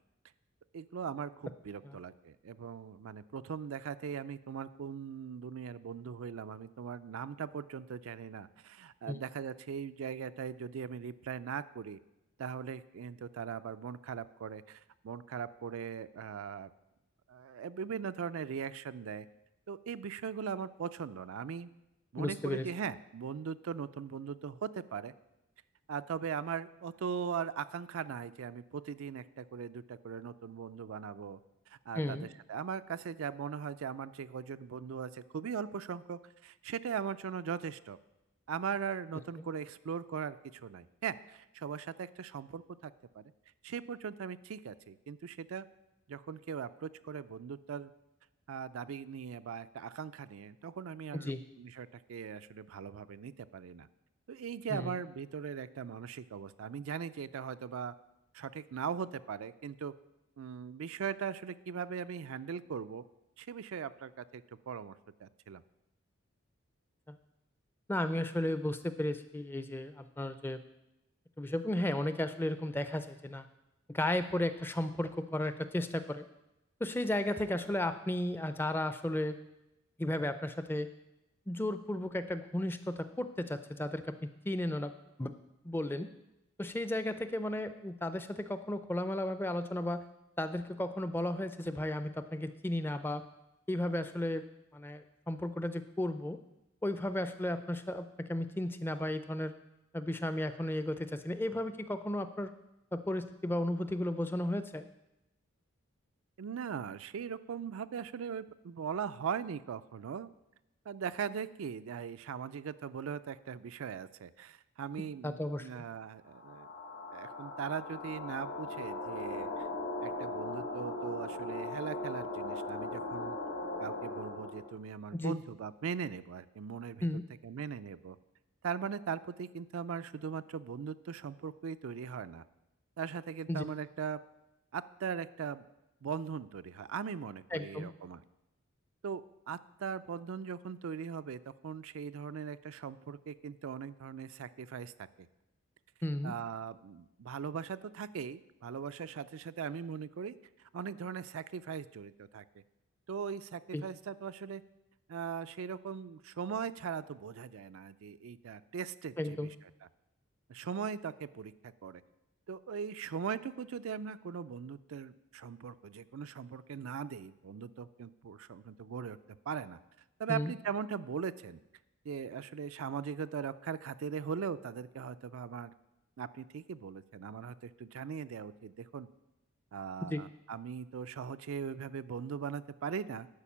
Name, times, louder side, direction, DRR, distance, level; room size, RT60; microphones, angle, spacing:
voice 1, 0.7-12.0 12.4-16.7 17.3-19.3 19.7-21.7 22.1-25.1 25.9-31.4 31.7-38.0 38.5-43.2 43.6-45.7 46.1-47.9 48.5-53.9 54.3-57.9 58.3-59.9 60.4-63.0 63.4-65.6 106.4-110.3 110.9-116.7 117.1-119.7 120.0-123.4 123.8-127.1 127.4-128.2 128.6-132.4 133.0-134.2 134.7-135.7 136.0-138.2 139.0-144.9 146.2-150.3 150.7-152.4 153.1-154.6 155.1-159.5 160.5-162.0 162.5-169.2 169.5-169.8 170.2-171.6 172.0-175.7 176.2-179.1 179.7-183.3, right 7 dB, 85° right, 13 dB, 0.4 m, -40 dB
voice 2, 22.2-22.6 31.9-32.3 51.1-51.4 54.7-54.9 67.1-67.2 67.9-70.6 71.4-73.5 73.9-76.2 76.8-79.4 80.0-80.9 81.5-84.1 84.5-84.9 85.2-85.3 85.6-86.1 86.6-90.0 90.4-93.2 93.7-94.4 94.7-96.4 96.8-99.5 99.9-102.5 102.9-104.8 115.2-115.8 125.1-125.4 127.0-127.2 133.5-133.6 137.5-137.9 146.0-146.3 153.7-153.8 159.2-159.5 170.3-170.5 180.1-180.2, left 1 dB, 10° left, 10 dB, 0.4 m, -34 dB
sound 1, 116.3-124.7, left 2 dB, 90° left, 3.7 m, -39 dB
11.5 x 4.9 x 7.2 m, 0.93 s
head